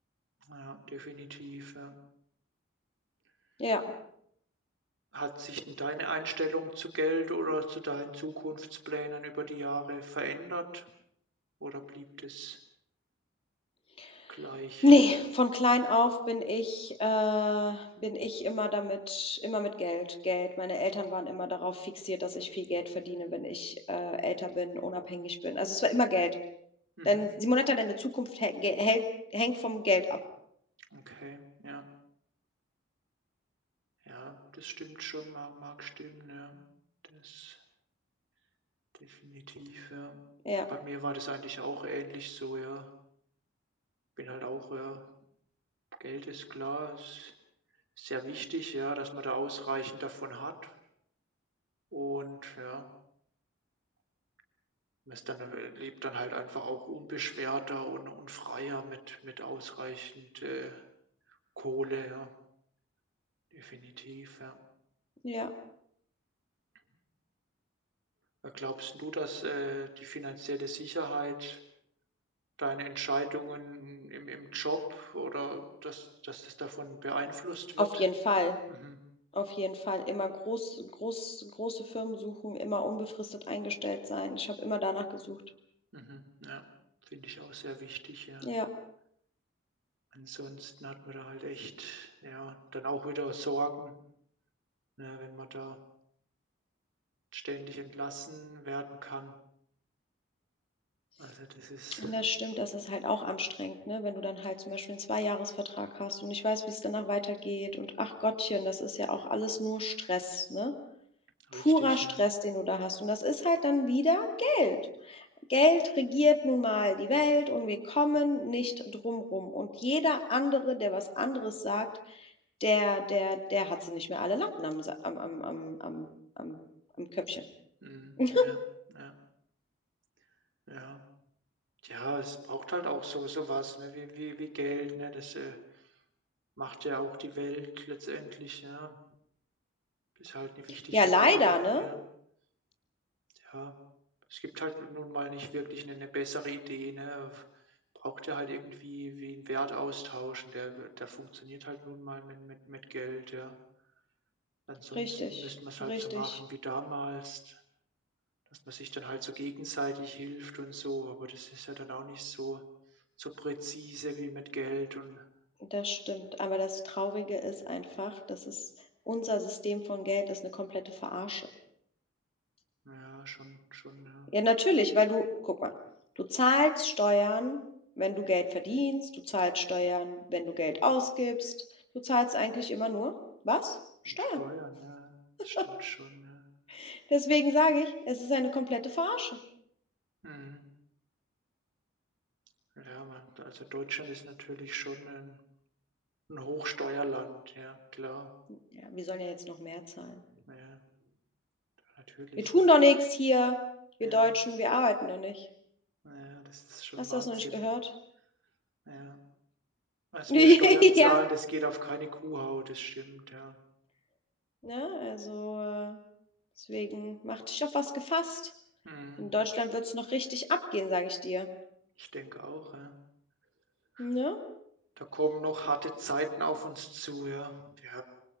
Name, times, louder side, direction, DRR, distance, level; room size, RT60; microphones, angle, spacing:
voice 1, 0.5-1.9 5.1-10.9 11.6-12.6 14.3-14.9 27.0-27.3 30.9-31.9 34.1-36.6 37.1-37.6 39.0-40.2 40.7-42.9 44.2-45.0 46.0-47.3 48.0-50.8 51.9-52.9 55.1-60.8 61.6-62.3 63.5-64.6 68.4-71.6 72.6-78.0 78.7-79.0 85.9-86.6 87.1-88.5 90.1-93.9 95.0-95.8 97.3-99.3 101.2-102.2 111.5-112.2 127.8-128.1 128.4-128.5 128.9-129.2 130.7-131.0 131.8-135.8 136.6-139.0 140.2-142.0 143.4-143.7 144.3-147.4 148.0-153.6 154.7-157.6 158.7-162.6 163.2-165.2 172.9-174.3 184.1-185.1 185.4-186.4 190.2-190.6 192.8-195.4 196.3-198.3 200.5-200.8 202.0-202.5 204.0-204.3 206.0-207.6 208.9-209.2 210.1-213.6 218.8-219.3 222.0-222.9 224.0-224.2 225.0-228.0, right 2 dB, 80° right, 5 dB, 3.5 m, -38 dB
voice 2, 14.0-14.4 14.8-26.3 27.0-29.0 29.3-30.2 40.4-40.7 65.2-65.5 77.8-78.6 79.3-85.4 88.4-88.7 102.0-110.7 111.5-122.3 122.6-126.1 126.4-126.6 127.0-127.4 128.2-128.5 140.9-141.9 154.9-155.5 155.9-156.4 165.6-168.6 169.1-171.5 174.3-175.7 176.2-177.6 178.0-181.5 182.0-183.1 183.4-183.8 184.0-184.4 185.6-185.7 186.7-189.3 198.8-200.2 202.4-203.6 204.0-205.5 207.0-207.8 210.3-211.2 214.6-216.0 216.7-218.4 219.2-221.5 224.0-224.4, left 2 dB, 30° left, 6 dB, 2.6 m, -29 dB
26.5 x 25.0 x 5.8 m, 0.66 s
head